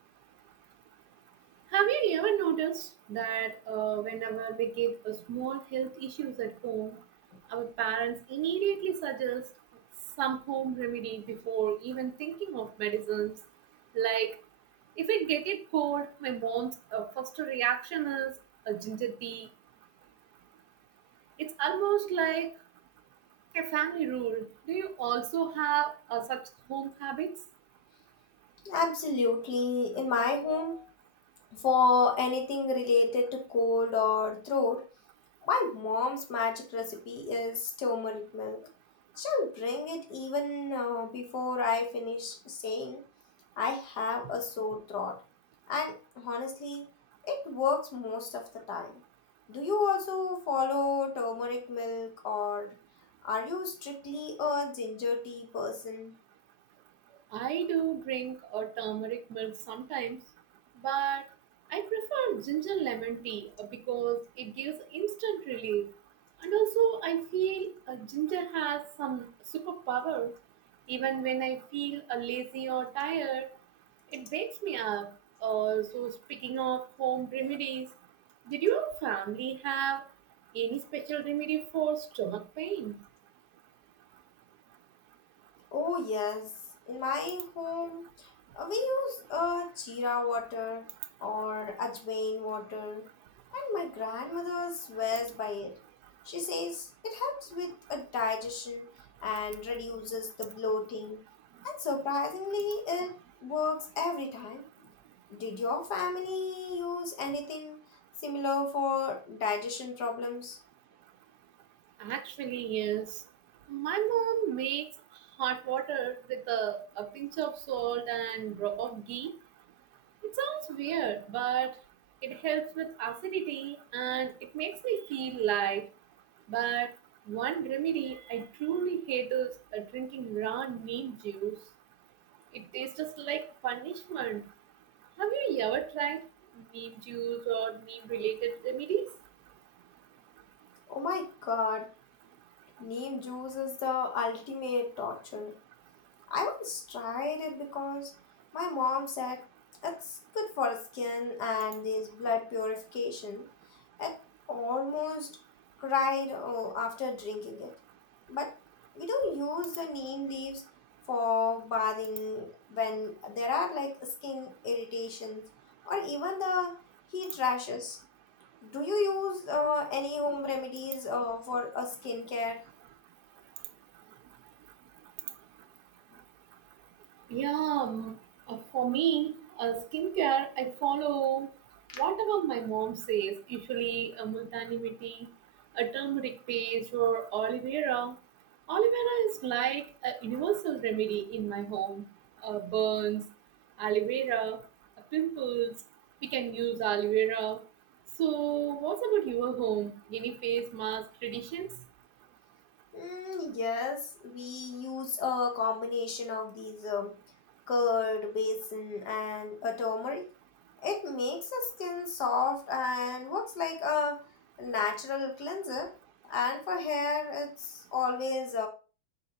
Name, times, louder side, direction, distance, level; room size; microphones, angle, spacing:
voice 1, 1.7-7.0 7.5-9.4 10.2-13.3 13.9-14.3 15.0-18.3 18.7-19.5 21.4-22.5 23.5-26.4 26.7-27.4 57.3-60.2 60.8-61.3 61.7-65.9 66.4-70.3 70.9-73.5 74.1-75.1 75.4-77.9 78.5-80.0 80.5-82.9 112.0-113.1 113.7-114.9 115.4-119.3 120.4-121.7 122.2-125.9 126.5-126.9 127.3-131.6 132.5-134.4 135.2-136.2 136.7-139.1 177.3-178.2 178.5-181.5 182.0-185.3 185.8-188.2 188.7-192.0 192.4-193.2 193.8-194.6 195.1-195.7 196.2-197.6 198.2-201.7, right 10 dB, 65° right, 1.1 m, -31 dB
voice 2, 28.7-30.9 31.5-34.9 35.4-38.6 39.2-43.0 43.6-45.2 45.7-46.8 47.3-49.0 49.5-52.7 53.2-56.1 85.7-86.5 86.9-88.3 88.5-90.9 91.2-93.1 93.5-95.8 96.3-98.9 99.2-101.2 101.6-104.7 105.3-107.8 108.2-110.6 140.9-141.9 142.8-145.6 146.3-148.1 148.5-149.4 149.8-153.5 154.0-154.2 154.5-155.3 155.8-157.7 158.3-158.5 159.0-160.6 161.1-165.5 165.9-166.8 167.1-168.0 168.6-172.6 181.9-182.0 202.9-207.2 207.7-210.3 210.8-214.2 214.6-215.9 216.3-218.7, left 4 dB, 60° left, 1.9 m, -32 dB
5.7 x 5.5 x 4.0 m
omnidirectional pair, 2.1 m